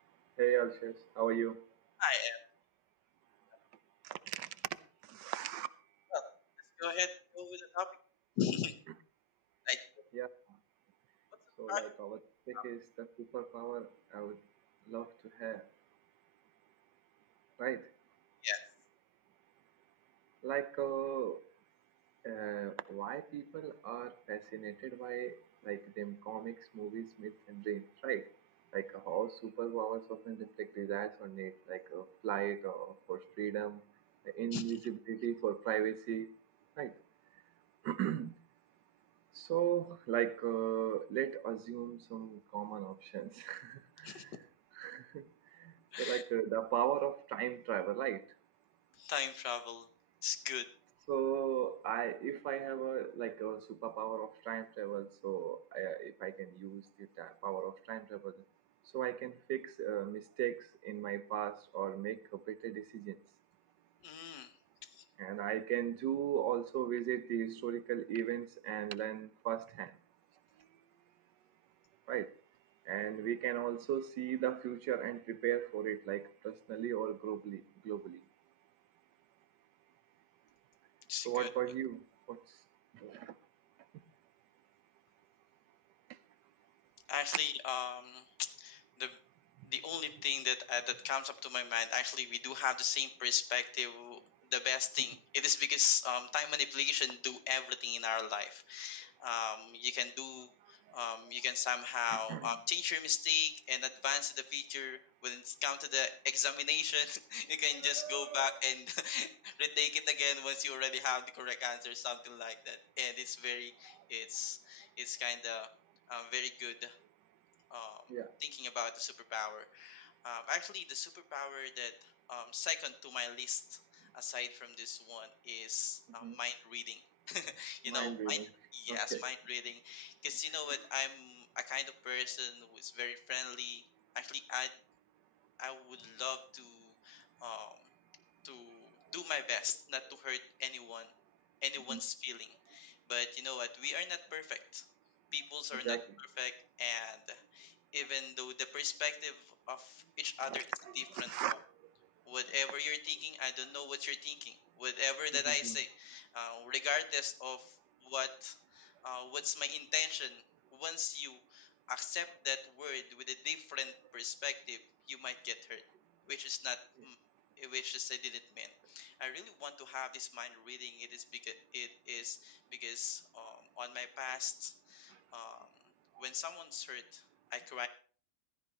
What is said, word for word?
Hey Alshish, how are you? Hi, Em. Well, let's go ahead and go with the topic. Like, Yeah, what's the so start? like our topic is the superpower I would love to have, right? Yes. Like, uh, uh, why people are fascinated by like them comics, movies, myths, and dreams, right? Like uh, how superpowers often reflect desires or needs, like uh, flight or for freedom, invisibility for privacy, right? So, like, uh, let assume some common options. So, like, uh, the power of time travel, right? Time travel. It's good. So, I if I have a like a superpower of time travel, so I, if I can use the time, power of time travel, so I can fix uh, mistakes in my past or make uh, better decisions, Mm, and I can do also visit the historical events and learn firsthand, right? And we can also see the future and prepare for it, like personally or globally globally. it's So what good. about you? What's Actually, um, the the only thing that uh, that comes up to my mind, actually, we do have the same perspective. The best thing it is because um, time manipulation do everything in our life. Um, you can do. Um, you can somehow um, change your mistake and advance to the future. When it's come to the examination, you can just go back and retake it again once you already have the correct answer, something like that. And it's very, it's it's kind of uh, very good um, yeah, thinking about the superpower. Um, actually, the superpower that um, second to my list, aside from this one, is um, hmm, mind reading. you know, mind mind reading. yes, Okay. mind reading. Because you know what, I'm a kind of person who is very friendly. Actually, I I would love to um to do my best not to hurt anyone, Hmm. anyone's feeling. But you know what, we are not perfect. Peoples are not Exactly. perfect, and even though the perspective of each other is a different one, whatever you're thinking, I don't know what you're thinking. Whatever that I say, uh, regardless of what uh, what's my intention, once you accept that word with a different perspective, you might get hurt, which is not mm, which is I didn't mean. I really want to have this mind reading. It is because it is because um, on my past, um, when someone's hurt, I cry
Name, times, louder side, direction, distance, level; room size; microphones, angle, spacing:
voice 1, 0.4-1.6 4.0-4.5 5.1-5.7 10.1-10.3 11.6-12.2 12.5-14.4 14.9-15.1 15.4-15.6 17.6-17.9 20.4-21.4 22.2-25.3 25.6-28.3 28.7-33.8 34.2-36.3 36.8-36.9 37.8-38.3 39.3-44.3 44.7-45.3 45.6-45.7 46.0-48.2 51.1-58.3 58.9-63.2 65.2-69.9 72.1-72.3 72.9-78.2 81.3-82.0 82.3-82.4 83.0-83.3 102.3-102.5 108.0-108.4 118.1-118.3 126.2-126.4 127.9-128.5 128.9-129.2 141.9-142.0 145.8-146.0 150.5-150.6 151.1-151.5 155.6-155.8 176.2-176.3, right 12 dB, 90° right, 1.4 m, -37 dB
voice 2, 2.0-2.4 6.1-6.2 6.8-7.1 7.3-7.8 8.4-8.7 9.7-9.8 11.7-11.8 12.5-12.6 18.4-18.6 34.5-34.6 44.0-44.2 45.9-46.2 49.0-49.9 50.2-50.7 64.0-64.5 64.8-65.0 81.1-81.5 87.1-89.2 89.6-94.2 94.5-115.7 116.1-117.0 117.7-118.0 118.4-127.0 127.3-128.4 128.7-133.8 134.1-134.7 135.6-137.7 138.4-141.1 141.6-144.8 145.3-146.5 146.8-150.6 150.9-151.6 152.3-157.8 158.0-160.4 160.7-164.8 165.1-165.8 166.3-166.8 167.0-167.2 167.6-175.7 176.2-177.2 177.5-177.9, left 9 dB, 85° left, 1.6 m, -38 dB
15.5 x 13.5 x 2.9 m
omnidirectional pair, 1.8 m